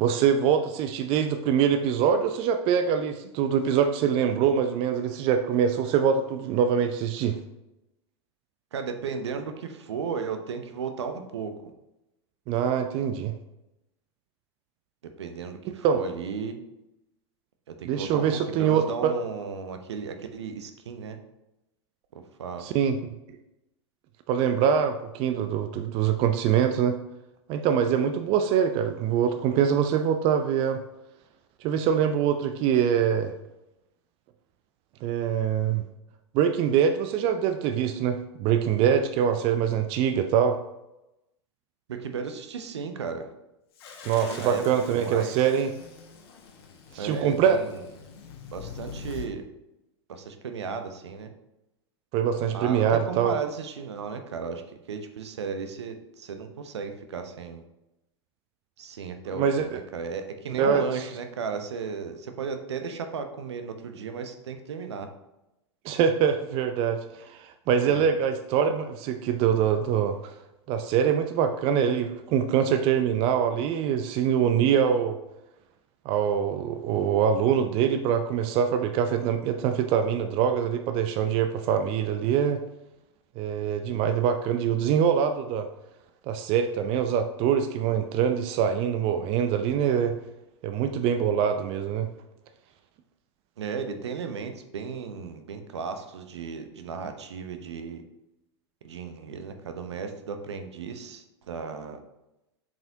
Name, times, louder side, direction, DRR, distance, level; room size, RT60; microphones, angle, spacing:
voice 1, 0.0-7.4 12.5-13.3 15.8-16.0 17.9-19.1 22.6-23.0 24.3-27.0 27.5-30.8 31.6-33.3 35.0-35.8 36.3-40.6 44.1-45.7 46.9-47.6 52.1-53.3 59.3-59.8 60.6-60.8 65.8-70.3 70.7-75.2 76.1-82.6 83.4-85.7 86.3-90.2 90.6-92.1, right 8 dB, 40° right, 8 dB, 0.5 m, -24 dB
voice 2, 8.7-11.5 15.2-16.6 17.7-18.3 18.6-21.2 22.1-22.7 41.9-43.3 44.0-45.4 47.0-47.8 48.5-49.4 50.1-51.3 52.5-54.6 54.9-57.6 58.8-65.1 67.8-68.1 93.6-98.0 98.8-102.0, right 5 dB, 70° right, 7 dB, 0.8 m, -35 dB
sound 1, 43.7-49.3, left 6 dB, 60° left, 1.2 m, -44 dB
7.4 x 5.0 x 2.8 m, 0.93 s
figure-of-eight pair, 95°, 15 cm